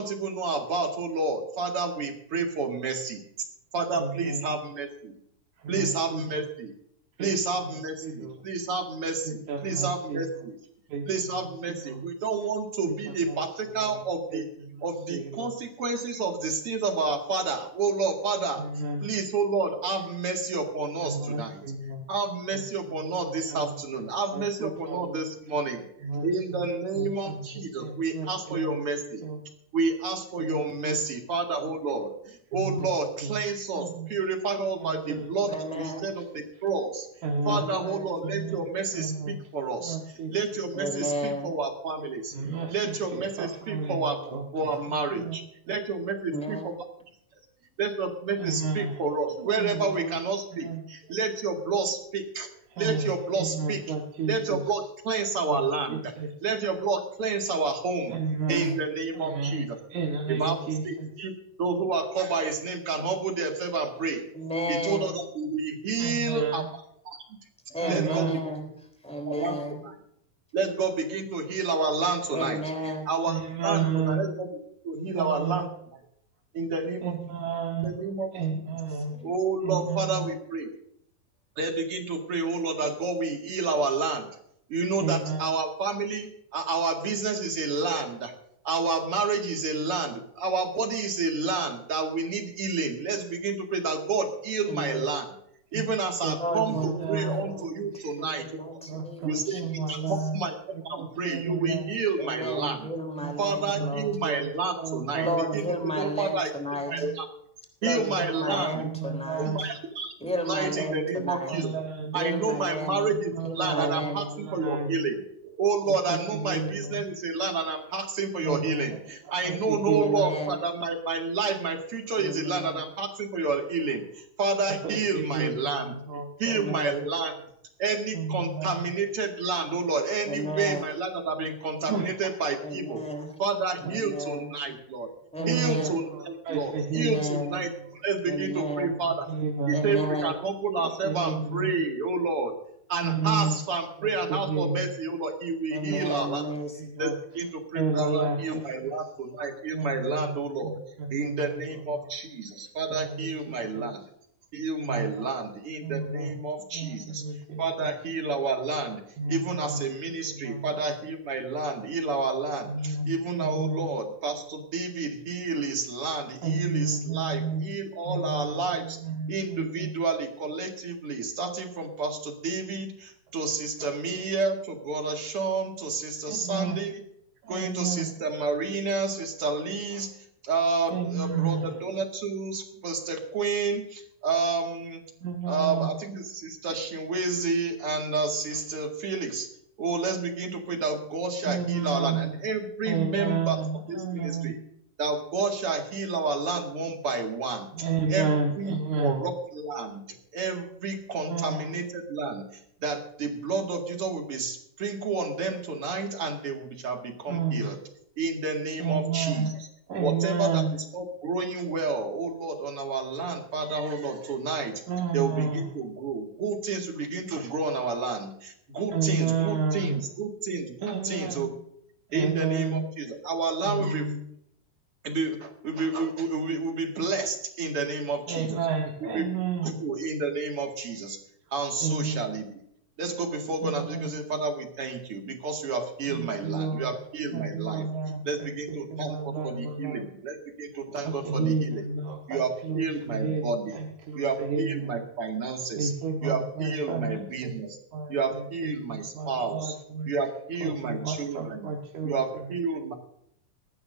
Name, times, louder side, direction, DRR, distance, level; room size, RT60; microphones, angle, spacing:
voice 1, 0.0-3.2 3.7-5.2 5.7-6.7 7.2-10.6 11.1-14.5 14.8-18.6 19.0-21.6 22.1-25.9 26.2-29.3 29.7-37.1 37.4-40.0 40.3-42.3 42.7-44.2 44.5-45.4 45.7-46.7 47.8-52.5 52.8-53.8 54.3-56.1 56.4-58.2 58.5-59.8 60.3-60.6 60.8-64.2 64.7-66.6 67.0-67.4 67.9-68.4 69.3-69.9 70.5-72.6 73.1-74.5 74.8-75.7 76.5-77.2 77.8-78.6 79.2-80.7 81.6-84.3 84.7-88.3 88.6-95.3 95.7-98.4 99.2-99.6 99.9-100.5 100.8-102.9 103.4-106.5 106.9-107.3 107.8-108.8 109.4-110.1 110.5-111.7 112.1-115.2 115.6-125.9 126.4-127.3 127.8-133.0 133.4-135.1 135.5-137.7 138.0-139.3 139.7-142.5 142.9-146.4 147.0-147.1 147.3-150.8 151.1-154.0 154.5-157.2 157.6-169.0 169.3-177.0 177.4-180.1 180.4-185.0 185.5-189.5 189.8-193.6 193.9-194.6 195.0-197.7 198.1-198.3 198.6-200.1 200.3-202.5 202.8-207.8 208.2-209.5 210.0-210.6 210.9-214.8 215.1-221.5 222.1-224.1 225.0-228.6 229.0-229.2 229.6-231.2 231.5-232.6 233.0-237.8 238.2-241.8 242.3-243.8 244.1-245.9 246.2-247.8 248.1-249.7 250.1-251.7 252.0-252.9, right 4 dB, 45° right, 3 dB, 2.6 m, -30 dB
voice 2, 4.0-4.4 5.6-6.4 7.2-7.3 8.0-8.4 9.2-10.2 10.9-11.1 11.7-12.0 12.9-13.4 13.8-14.0 14.3-14.4 14.7-15.5 18.6-19.1 21.0-22.0 22.5-22.6 22.9-23.0 23.2-25.2 26.0-26.6 27.0-28.9 29.2-29.4 30.4-31.0 32.5-32.9 33.2-33.4 33.7-34.1 34.8-36.0 37.2-37.6 38.2-38.6 38.9-39.4 39.8-40.3 42.3-44.4 44.9-45.4 48.4-49.0 49.4-49.8 50.5-50.8 52.8-54.6 55.5-55.6 55.9-56.3 58.1-58.8 59.1-61.1 66.0-66.7 67.8-68.4 73.2-74.2 75.1-75.6 77.0-77.9 78.3-79.2 79.6-80.3 85.0-85.5 95.7-95.9 96.2-97.6 97.9-98.1 98.8-100.4 100.7-101.9 103.2-104.5 104.8-106.4 106.8-107.1 108.2-109.8 110.2-110.3 110.7-112.2 113.1-115.1 115.9-117.0 118.4-119.0 119.4-120.3 124.8-126.8 128.1-128.8 131.9-132.1 133.8-133.9 135.4-137.6 138.9-139.0 139.3-140.2 140.8-141.7 143.0-143.6 144.0-144.9 145.9-146.5 146.8-147.1 147.7-148.9 149.7-151.6 152.9-153.9 154.9-155.3 155.8-156.3 156.7-157.9 159.2-159.8 160.2-160.7 162.6-163.1 163.4-163.9 166.4-167.7 168.1-169.9 173.8-173.9 176.3-176.8 177.4-178.1 180.9-181.7 185.2-185.9 191.4-192.4 192.8-194.6 197.7-199.3 201.3-201.7 207.3-207.7 208.8-209.5 209.9-210.7 214.9-215.6 218.9-220.0 220.8-221.5 222.1-222.9 223.7-224.3 228.3-229.7 231.8-232.3 233.6-234.1 236.1-237.0 237.3-240.0 241.0-245.0 245.8-247.5 247.9-250.1 250.6-252.2, right 5 dB, 65° right, 0 dB, 2.7 m, -31 dB
voice 3, 35.5-36.0 37.5-38.1 40.7-41.5 44.3-44.4 46.3-46.7 49.7-50.2 58.5-58.8 64.3-65.2 67.7-68.7 69.0-69.8 72.3-73.1 79.1-79.3 94.7-95.0 96.4-97.9 98.2-100.1 102.2-104.1 105.2-107.0 107.8-109.7 110.2-111.5 112.1-113.1 113.4-114.3 120.0-120.6 122.2-122.8 126.4-127.1 130.3-130.8 132.6-133.3 133.8-134.7 135.3-136.0 136.9-137.6 138.2-138.9 139.7-140.3 143.4-143.6 145.7-146.8, equal, ahead, 3 dB, 3.1 m, -33 dB
20.0 x 14.5 x 2.6 m, 0.70 s
omnidirectional pair, 3.9 m